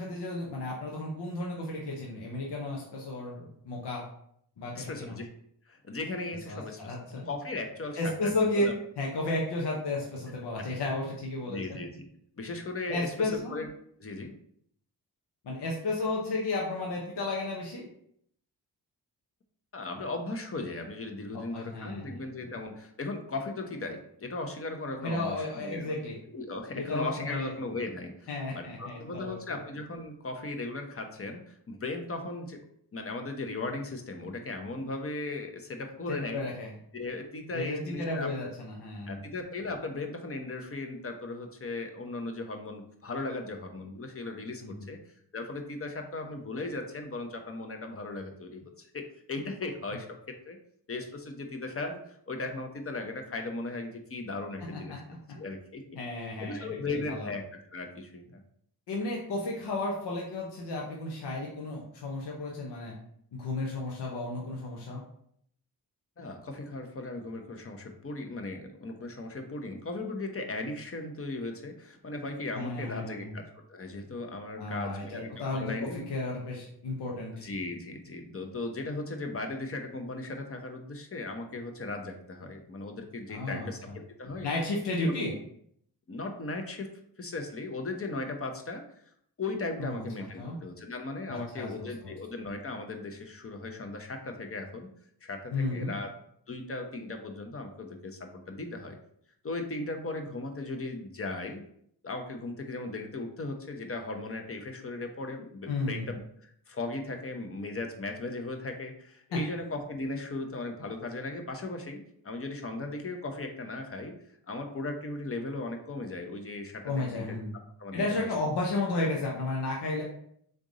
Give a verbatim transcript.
মানে আপনারা তখন কোন ধরনের কফিটা খেয়েছেন? আমেরিকানো, এসপ্রেসো অর মোকা বা এসপ্রেসো ক্যাপুচিনো? যে যেখানেই আছে সব আচ্ছা, এসপ্রেসো। আচ্ছা। কফির অ্যাকচুয়াল স্বাদটা কিন্তু এসপ্রেসোকে হ্যাঁ, কফির অ্যাকচুয়াল স্বাদটা এসপ্রেসোতে পাওয়া যায়। এটা অবশ্য ঠিকই জি, বলেছেন। জি, জি। বিশেষ করে এসপ্রেসো এসপ্রেসো? করে জি, জি। মানে এসপ্রেসো হচ্ছে কি আপনার মানে তিতা লাগে না বেশি? আ আপনার অভ্যাস হয়ে যায়। আপনি যদি দীর্ঘদিন অভ্যাস ধরে খান হ্যাঁ। দেখবেন যে তেমন দেখুন কফি তো তিতাই। এটা অস্বীকার করার কোনো এটা অ অবকাশ নেই। এর এক্সাক্টলি। এটা এখানে অস্বীকার হ্যাঁ, করার কোনো ওয়ে নাই। হ্যাঁ, বাট হ্যাঁ, হ্যাঁ, এটা বাস্তবতা হচ্ছে অবশ্যই। আপনি যখন কফি রেগুলার খাচ্ছেন, ব্রেইন তখন যে মানে আমাদের যে রিওয়ার্ডিং সিস্টেম ওটাকে এমনভাবে সেটআপ করে সেট নেয় করে রাখে। যে তিতা এই যেটাতে তিতাটা জিনিসটা বোঝা আপনি যাচ্ছে না। হ্যাঁ। হ্যাঁ, তিতা পেলে আপনার ব্রেইন তখন এন্ডোরফিন তারপরে হচ্ছে অন্যান্য যে হরমোন, ভালো লাগার যে হরমোনগুলো সেগুলো রিলিজ হুম। করছে। যার ফলে তিতা স্বাদটাও আপনি ভুলেই যাচ্ছেন বরঞ্চ আপনার মনে একটা ভালো লাগা তৈরি হচ্ছে। এইটাই হয় সব ক্ষেত্রে। যে এসপ্রেসোর যে তিতা স্বাদ ওইটা এখন আমার তিতা লাগে না। খাইলে মনে হয় যে কি দারুণ একটা জিনিস খাচ্ছি আরকি। হ্যাঁ, এটা হ্যাঁ, শুধু এটা খুবই ব্রেইনের ভালো। হ্যাক আসলে আর কিছুই না। এমনি কফি খাওয়ার ফলে কি হচ্ছে যে আপনি কোন শারীরিক কোন সমস্যায় পড়েছেন? মানে ঘুমের সমস্যা বা অন্য কোন সমস্যা? না, কফি খাওয়ার ফলে আমি ঘুমের কোনো সমস্যায় পড়ি মানে অন্য কোনো সমস্যায় পড়িনি। কফির প্রতি একটা অ্যাডিকশন তৈরি হয়েছে। মানে হয় কি আমাকে হ্যাঁ, রাত হ্যাঁ, জেগে হ্যাঁ। কাজ করতে হয়। যেহেতু আমার আ কাজ এটা তো একটা তাহলে তো অনলাইনে কফি খেয়ার বেশ ইম্পোর্টেন্ট। জি, জি, জি। তো, তো যেটা হচ্ছে যে বাইরের দেশে একটা কোম্পানির সাথে থাকার উদ্দেশ্যে আমাকে হচ্ছে রাত জাগতে হয়। মানে ওদেরকে যে ও টাইমটা আচ্ছা। সাপোর্ট দিতে হয় নাইট শিফট এর duty? Not night shift precisely ওদের যে নয় টা পাঁচ টা ওই ও টাইমটা আমাকে আচ্ছা, মেইনটেইন আচ্ছা। করতে হচ্ছে। তার মানে আচ্ছা, আমাকে আচ্ছা ওদের বুঝতে যে পারছি। ওদের নয় টা আমাদের দেশে শুরু হয় সন্ধ্যা সাত টা থেকে এখন। সাত টা হুম, থেকে হুম। রাত দুই টা তিন টা পর্যন্ত আমাকে ওদেরকে সাপোর্টটা দিতে হয়। তো ওই তিন টার পরে ঘুমাতে যদি যাই, আমাকে ঘুম থেকে যেমন দেরিতে উঠতে হচ্ছে যেটা হরমোনের একটা ইফেক্ট শরীরে পড়ে। বে হুম, হুম। ব্রেইনটা foggy থাকে, মেজাজ ম্যাজম্যাজে হয়ে থাকে। এইজন্য কফি দিনের শুরুতে অনেক ভালো কাজে লাগে। পাশাপাশি আমি যদি সন্ধ্যার দিকেও কফি একটা না খাই আমার প্রোডাক্টিভিটি লেভেলও অনেক কমে যায়। ওই যে সাত টা কমে থেকে যায়, তিন টা হুম। যে সাপোর্ট আমার এটা দিতে আসলে হয় একটা সেটা। অভ্যাসের মতো হয়ে গেছে আপনার মানে না খাইলে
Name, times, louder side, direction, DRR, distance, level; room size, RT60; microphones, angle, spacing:
voice 1, 0.0-4.0 4.6-5.2 6.5-7.3 8.0-11.8 12.9-13.6 15.4-17.8 21.3-22.5 25.0-26.2 26.7-27.5 28.3-29.6 36.1-36.7 37.5-39.2 44.6-44.9 54.7-55.2 56.0-57.3 58.9-63.0 63.3-65.0 72.5-73.4 74.6-77.3 83.3-83.7 84.4-85.3 89.8-90.0 90.4-90.6 91.3-92.1 95.5-95.9 105.7-106.1 109.3-109.4 116.8-117.6 117.9-120.0, left 2 dB, 80° left, -3 dB, 1.0 m, -33 dB
voice 2, 4.7-5.3 5.7-6.9 7.2-8.7 11.5-12.1 12.4-13.7 14.0-14.3 19.7-26.0 26.3-32.6 32.9-36.4 36.9-38.5 39.1-45.0 45.3-50.1 50.4-50.6 50.9-55.0 55.4-55.8 56.4-57.4 57.7-58.4 66.2-76.0 77.4-84.5 85.0-85.2 86.1-86.9 87.2-88.8 89.4-94.9 95.2-96.1 96.5-99.0 99.4-101.6 102.0-112.0 112.2-114.1 114.5-117.4 117.8-118.3, left 2 dB, 35° left, 4 dB, 0.9 m, -37 dB
3.8 x 3.5 x 3.9 m, 0.68 s
cardioid pair, 65°, 41 cm